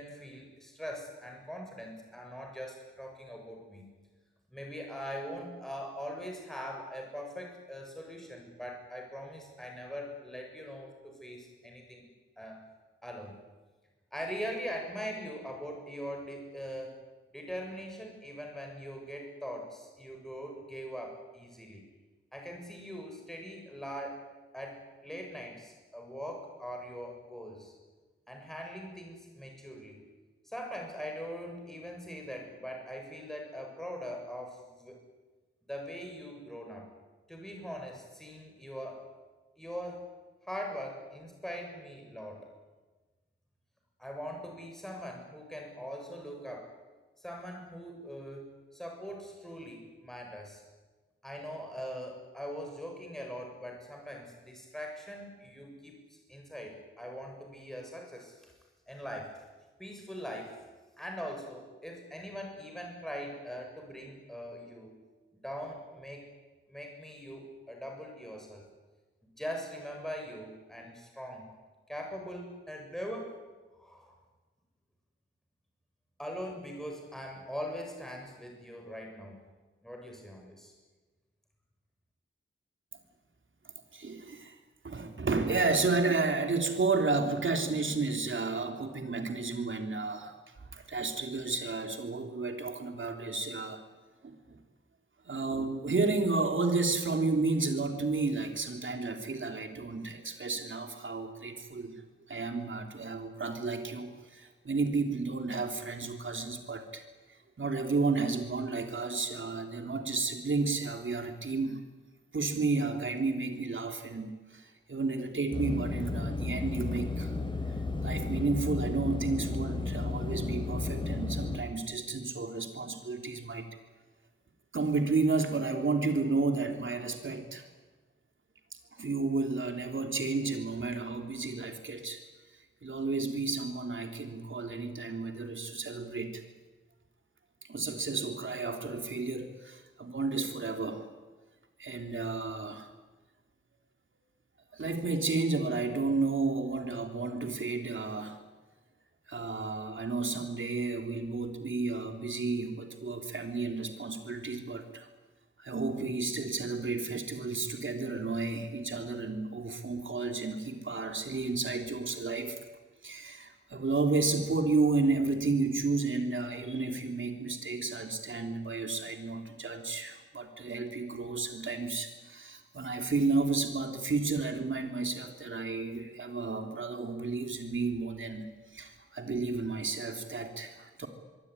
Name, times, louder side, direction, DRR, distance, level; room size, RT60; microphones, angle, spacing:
voice 1, 0.0-3.9 4.5-12.1 12.4-12.6 13.0-13.4 14.1-17.0 17.3-21.8 22.3-24.2 24.5-27.7 28.3-30.0 30.4-35.0 35.7-36.9 37.3-39.0 39.6-40.1 40.5-42.5 44.0-46.7 47.2-50.6 51.2-58.5 58.9-59.4 59.8-60.6 61.0-64.9 65.4-66.3 66.7-68.6 69.4-71.5 71.9-73.3 73.7-74.1 76.2-79.5 79.8-80.7, equal, ahead, 1 dB, 7.2 m, -42 dB
voice 2, 83.9-84.6 84.8-90.3 90.7-93.8 94.2-94.6 95.3-101.9 102.3-107.0 107.6-111.9 112.3-117.3 118.0-123.7 124.7-127.7 129.0-132.2 132.8-136.4 137.7-141.0 141.8-142.9 144.7-148.4 149.3-155.1 155.6-162.6 163.0-178.4 178.7-181.1, right 3 dB, 65° right, 5 dB, 3.6 m, -32 dB
sound 1, 115.5-121.6, left 3 dB, 20° left, 3.9 m, -33 dB
25.5 x 23.0 x 10.0 m, 1.3 s
wide cardioid pair, 90°, 21 cm